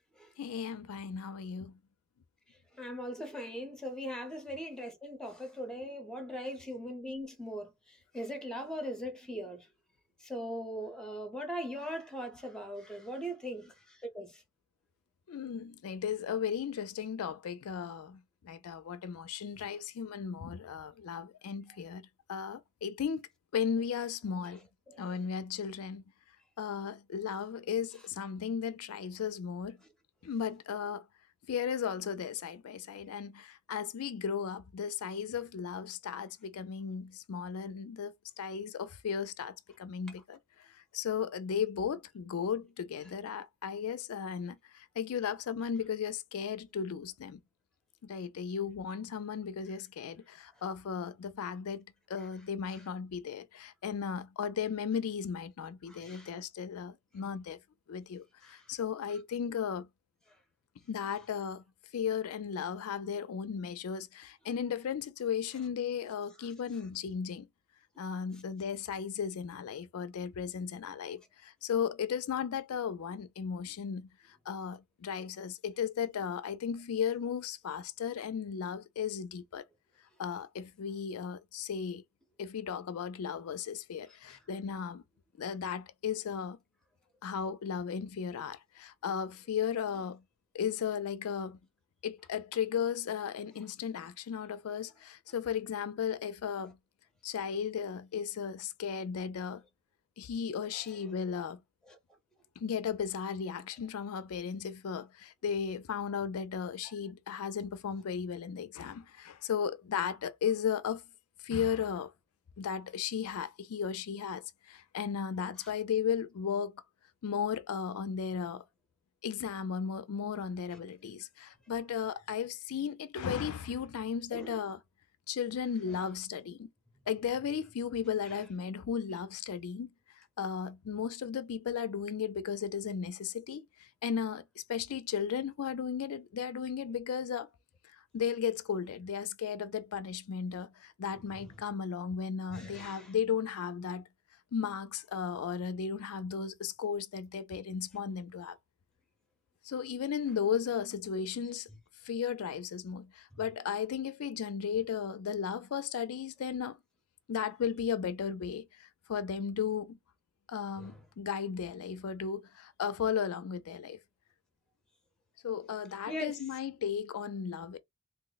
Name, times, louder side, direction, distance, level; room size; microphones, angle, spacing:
voice 1, 0.4-1.8 15.3-23.3 23.5-24.6 25.0-26.0 26.6-29.8 30.2-31.1 31.5-40.4 40.9-47.4 48.0-57.6 57.9-59.9 60.9-61.6 61.9-67.5 68.0-74.1 74.5-79.6 80.2-82.0 82.4-85.0 85.4-86.6 87.2-90.2 90.5-91.6 92.0-96.8 97.2-99.6 100.2-101.6 102.6-111.0 111.4-112.1 112.6-116.8 117.2-118.6 119.2-124.8 125.3-126.7 127.1-129.9 130.4-137.5 138.1-144.1 144.5-148.6 149.6-151.7 152.0-156.8 157.3-160.0 160.5-164.0 165.4-167.8, left 7 dB, 85° left, 0.4 m, -35 dB
voice 2, 2.8-9.7 10.2-14.4 24.9-25.1 55.9-56.4 58.4-58.6 84.3-84.4 100.7-100.9 101.9-102.0 106.8-106.9 115.6-115.7 118.3-118.4 124.3-124.6 125.9-126.0 141.3-141.5 142.5-143.1 160.8-161.0 166.1-166.4, equal, 5° left, 0.7 m, -40 dB
3.0 x 2.0 x 3.9 m
head